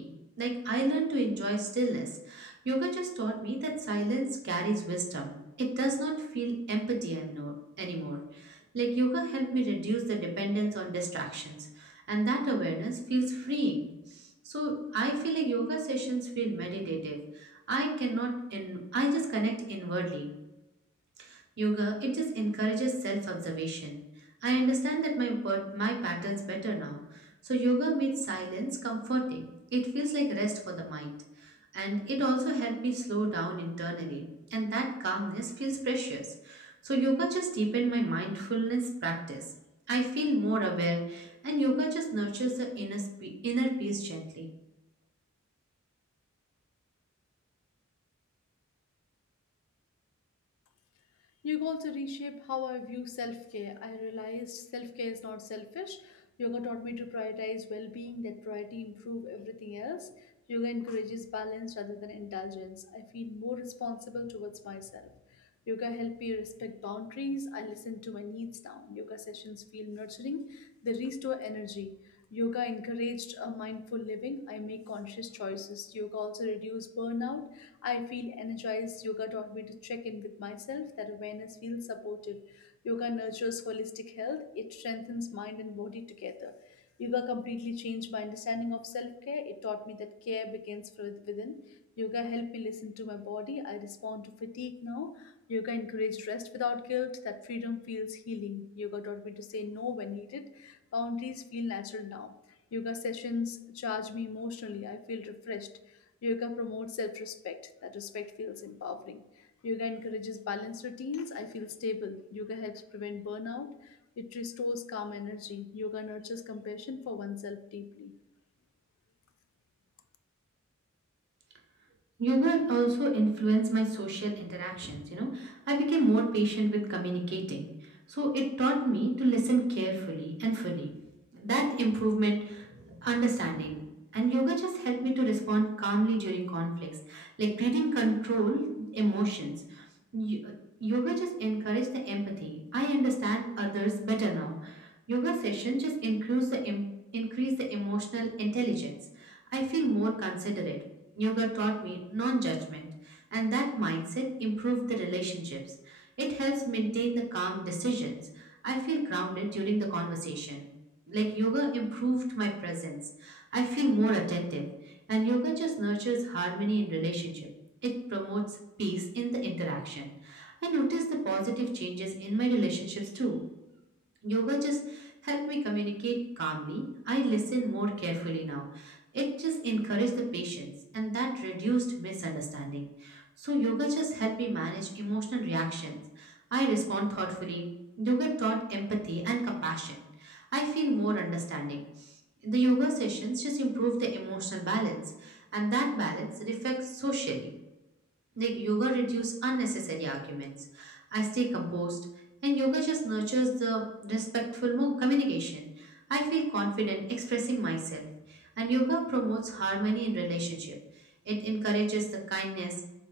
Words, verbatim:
Like, I learned to enjoy stillness. Yoga just taught me that silence carries wisdom. It does not feel empty ano- anymore. Like, yoga helped me reduce the dependence on distractions, and that awareness feels freeing. So, I feel like yoga sessions feel meditative. I cannot, in, I just connect inwardly. Yoga, it just encourages self observation. I understand that my, pat- my patterns better now. So, yoga made silence comforting. It feels like rest for the mind. And it also helped me slow down internally. And that calmness feels precious. So, yoga just deepened my mindfulness practice. I feel more aware, and yoga just nurtures the inner, spe- inner peace gently. Yoga also reshaped how I view self care. I realized self care is not selfish. Yoga taught me to prioritize well being, that priority improve everything else. Yoga encourages balance rather than indulgence. I feel more responsible towards myself. Yoga helped me respect boundaries. I listen to my needs now. Yoga sessions feel nurturing, they restore energy. Yoga encouraged a mindful living. I make conscious choices. Yoga also reduced burnout. I feel energized. Yoga taught me to check in with myself. That awareness feels supportive. Yoga nurtures holistic health. It strengthens mind and body together. Yoga completely changed my understanding of self care. It taught me that care begins with- within. Yoga helped me listen to my body. I respond to fatigue now. Yoga encouraged rest without guilt. That freedom feels healing. Yoga taught me to say no when needed. Boundaries feel natural now. Yoga sessions charge me emotionally. I feel refreshed. Yoga promotes self respect. That respect feels empowering. Yoga encourages balanced routines. I feel stable. Yoga helps prevent burnout. It restores calm energy. Yoga nurtures compassion for oneself deeply. Yoga also influenced my social interactions. You know, I became more patient with communicating. So it taught me to listen carefully and fully. That improvement, understanding. And yoga just helped me to respond calmly during conflicts, like breathing control emotions. Y- Yoga just encouraged the empathy. I understand others better now. Yoga session just increase the em- increase the emotional intelligence. I feel more considerate. Yoga taught me non-judgment, and that mindset improved the relationships. It helps maintain the calm decisions. I feel grounded during the conversation. Like yoga improved my presence. I feel more attentive, and yoga just nurtures harmony in relationship. It promotes peace in the interaction. I notice the positive changes in my relationships too. Yoga just helped me communicate calmly. I listen more carefully now. It just encouraged the patience, and that reduced misunderstanding. So, yoga just helped me manage emotional reactions. I respond thoughtfully. Yoga taught empathy and compassion. I feel more understanding. The yoga sessions just improve the emotional balance, and that balance reflects socially. Like yoga reduce unnecessary arguments. I stay composed, and yoga just nurtures the respectful mo- communication. I feel confident expressing myself, and yoga promotes harmony in relationship. It encourages the kindness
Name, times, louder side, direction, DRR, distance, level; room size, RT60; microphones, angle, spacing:
voice 1, 0.0-7.5 7.8-20.3 21.2-24.0 24.4-27.0 27.4-31.1 31.4-39.4 39.9-44.5 122.2-127.7 128.1-130.9 131.3-139.8 140.1-140.5 140.8-146.8 147.1-150.8 151.2-160.7 161.1-164.7 165.1-167.4 167.8-168.4 168.8-173.4 174.2-187.7 188.0-191.9 192.4-197.5 198.4-202.0 202.4-210.8 211.3-212.7, right 2 dB, 55° right, 1 dB, 0.7 m, -30 dB
voice 2, 51.4-65.1 65.7-72.0 72.3-86.5 87.0-91.6 92.0-102.3 102.7-105.7 106.2-109.2 109.6-118.1, left 4 dB, 70° left, 10 dB, 0.3 m, -36 dB
3.8 x 2.4 x 3.1 m, 0.98 s
head